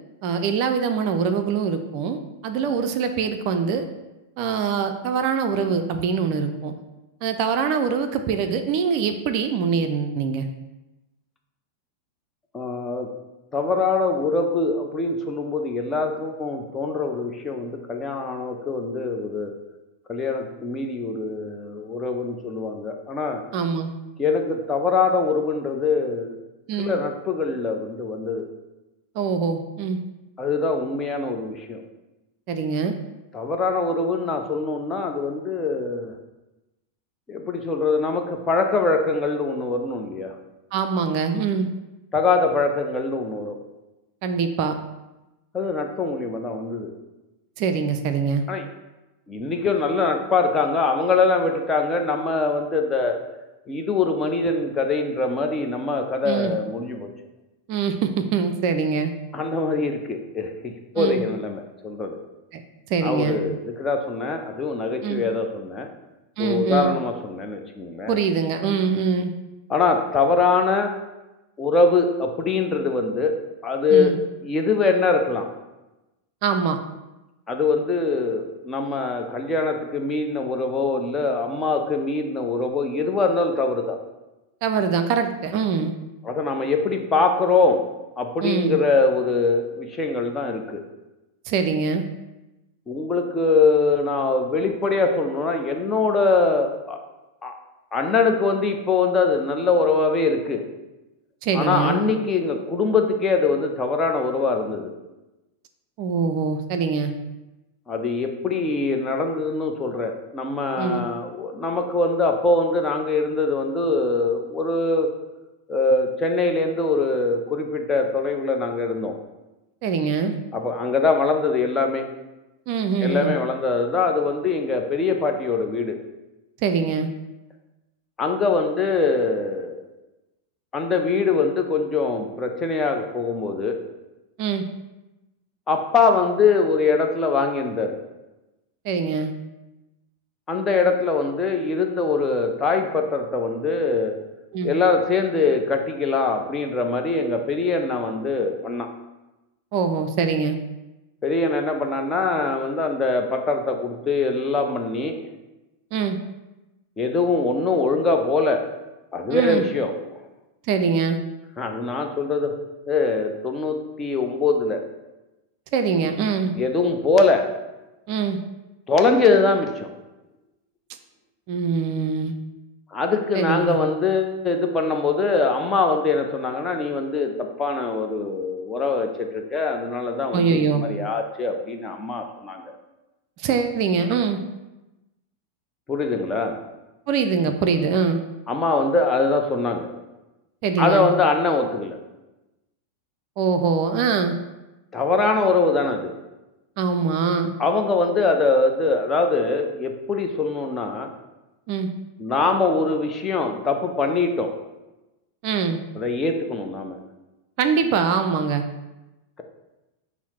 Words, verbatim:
அ எல்லா விதமான உறவுகளும் இருக்கும். அதுல ஒரு சில பேருக்கு வந்து ஆ தவறான உறவு அப்படின்னு ஒண்ணு இருக்கும். அந்த தவறான உறவுக்கு பிறகு நீங்க எப்படி முன்னேறுனீங்க? ஆ தவறான உறவு அப்படின்னு சொல்லும்போது எல்லாருக்கும் தோன்ற ஒரு விஷயம் வந்து கல்யாணம் ஆனவருக்கு வந்து ஒரு கல்யாணத்துக்கு மீறி ஒரு உறவுன்னு சொல்லுவாங்க. ஆனா, ஆமா. எனக்கு தவறான உறவுன்றது சில ம். நட்புகள்ல வந்து வந்தது. ஓஹோ! ம். அதுதான் உண்மையான ஒரு விஷயம். சரிங்க. தவறான உறவுன்னு நான் சொல்லணும்னா, அது வந்து எப்படி சொல்றது? நமக்கு பழக்கவழக்கங்கள்னு ஒண்ணு வரணும் இல்லையா? ஆமாங்க. ம். தகாத பழக்கங்கள்னு ஒண்ணு வரும். கண்டிப்பா. அது நட்பு மூலியமா தான் வந்தது. சரிங்க, சரிங்க. ஆனா, இன்னைக்கும் நல்ல நட்பா இருக்காங்க. அவங்களெல்லாம் விட்டுட்டாங்க. நம்ம வந்து இந்த இது ஒரு மனிதன் கதைன்ற மாரி நம்ம கதை ம். முடிஞ்சு போச்சு. ம். சரிங்க. அந்த மாரி இருக்கு. ம். இப்போதைய நிலைமை சொல்றது. ச நான் சரிங்க. ஒரு இதுக்கு தான் சொன்னேன். அதுவும் ம். நகைச்சுவையா தான் சொன்னேன். ஒரு ம், ம். உதாரணமா சொன்னேன்னு வச்சுக்கங்களேன். புரியுதுங்க. ம், ம். ஆனா தவறான உறவு அப்படின்றது வந்து, அது ம். எது வேணா இருக்கலாம். ஆமா. அது வந்து நம்ம கல்யாணத்துக்கு மீறின உறவோ, இல்ல அம்மாவுக்கு மீறின உறவோ, எதுவா இருந்தாலும் தவறு தான். தவறுதான். கரெக்ட். ம். அத நாம எப்படி பார்க்குறோம் ம். அப்படிங்கிற ஒரு விஷயங்கள் தான் இருக்கு. சரிங்க. உங்களுக்கு நான் வெளிப்படையா சொல்லணும்னா, என்னோட அ அ அண்ணனுக்கு வந்து இப்போ வந்து அது நல்ல உறவாவே இருக்கு. ஆனா, சரிங்க. அன்னைக்கு எங்க குடும்பத்துக்கே அது வந்து தவறான உறவா இருந்தது. ஓஹோ! சரிங்க. அது எப்படி நடந்ததுன்னு சொல்றேன். நம்ம ம். நமக்கு வந்து அப்போ வந்து நாங்க இருந்தது வந்து ஒரு சென்னையிலேருந்து ஒரு குறிப்பிட்ட தொலைவுல நாங்க இருந்தோம். சரிங்க. அப்ப அங்க தான் வளர்ந்தது எல்லாமே. ம், ம், எல்லாமே ம். வளர்ந்தது தான். அது வந்து எங்க பெரிய பாட்டியோட வீடு. சரிங்க. அங்க வந்து அந்த வீடு வந்து கொஞ்சம் பிரச்சனையாக போகும்போது, ம். அப்பா வந்து ஒரு இடத்துல வாங்கியிருந்தாரு. சரிங்க. அந்த இடத்துல வந்து இருந்த ஒரு தாய் பத்திரத்த வந்து ம். எல்லாரும் சேர்ந்து கட்டிக்கலாம் அப்படின்ற மாரி எங்க பெரிய அண்ணன் வந்து பண்ணான். ஓஹோ! சரிங்க. பெரிய அண்ணன் என்ன பண்ணான்னா, வந்து அந்த பத்திரத்த குடுத்து எல்லாம் பண்ணி, ம். எதுவும் ஒண்ணும் ஒழுங்கா போல. அது வேற ம். விஷயம். சரிங்க. அது நான் சொல்றது வந்து தொண்ணூற்று ஒன்பதுல சரிங்க. ம். எதுவும் போல. ம். தொலைஞ்சது தான் மிச்சம். ம். அதுக்கு நாங்க சரிங்க. வந்து இது பண்ணும்போது, அம்மா வந்து என்ன சொன்னாங்கன்னா, "நீ வந்து தப்பான ஒரு உறவ வச்சுட்டுருக்க. அதனால தான் வந்து இந்த அய்யய்யோ! மாரி ஆச்சு." அப்படின்னு அம்மா சொன்னாங்க. சரிங்க. ம். புரியுதுங்களா? புரியுதுங்க, புரியுது. ம். அம்மா வந்து அதுதான் சொன்னாங்க. அத சரிங்க. வந்து அண்ணன் ஒத்துக்கல. ஓஹோ! ஆ. தவறான உறவு தான அது. ஆமா. அவங்க வந்து அத வந்து அதாவது எப்படி சொல்லணும்னா, ம். நாம ஒரு விஷயம் தப்பு பண்ணிட்டோம். ம். அத ஏத்துக்கணும் நாம. கண்டிப்பா. ஆமாங்க.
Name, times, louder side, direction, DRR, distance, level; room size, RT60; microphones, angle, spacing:
voice 1, 0.2-3.9 4.4-6.7 7.2-10.5 23.5-23.9 26.7-27.0 29.2-30.0 32.5-32.9 40.7-41.7 44.2-44.8 47.6-48.4 56.2-56.5 57.7-59.1 61.0-61.2 62.5-62.6 62.9-63.4 65.0-65.2 66.4-66.9 68.1-69.3 73.9-74.2 76.4-76.8 84.6-85.9 88.4-88.8 91.5-92.0 101.4-102.0 106.0-107.1 110.8-111.0 119.8-120.4 122.7-123.3 126.6-127.1 134.4-134.6 138.8-139.3 144.5-144.7 149.7-150.6 155.9-156.2 159.3-159.6 160.7-161.2 165.7-166.5 168.1-168.4 171.5-172.3 173.3-173.8 180.3-180.8 183.4-184.4 187.1-188.2 190.6-191.1 193.4-194.3 196.8-197.5 201.7-201.9 205.4-205.8 207.6-208.6, right 6 dB, 45° right, 6 dB, 0.3 m, -23 dB
voice 2, 12.5-13.1 13.5-19.5 20.1-23.4 24.2-26.4 26.8-28.5 30.4-31.8 33.3-36.2 37.3-40.3 42.1-43.6 45.5-46.9 48.5-48.7 49.3-53.2 53.7-57.1 59.3-62.2 63.0-65.9 66.4-68.2 69.7-70.9 71.6-73.4 73.6-74.1 74.4-75.5 77.5-84.0 86.2-87.8 88.2-90.8 92.9-97.0 97.4-97.5 97.9-100.6 101.5-104.9 107.9-115.1 115.7-119.2 120.5-122.1 123.0-126.0 128.2-129.9 130.7-133.8 135.7-138.0 140.5-144.2 144.6-148.9 151.2-155.2 157.0-158.6 159.1-160.2 161.6-162.5 162.9-164.8 166.6-167.5 168.9-169.9 172.9-182.6 185.9-186.6 188.5-189.9 190.8-192.0 194.9-196.1 197.6-201.1 202.2-204.5 206.0-207.0, left 3 dB, 20° left, 4 dB, 0.5 m, -23 dB
5.5 x 2.0 x 4.3 m, 1.0 s
figure-of-eight pair, 90°, 0 cm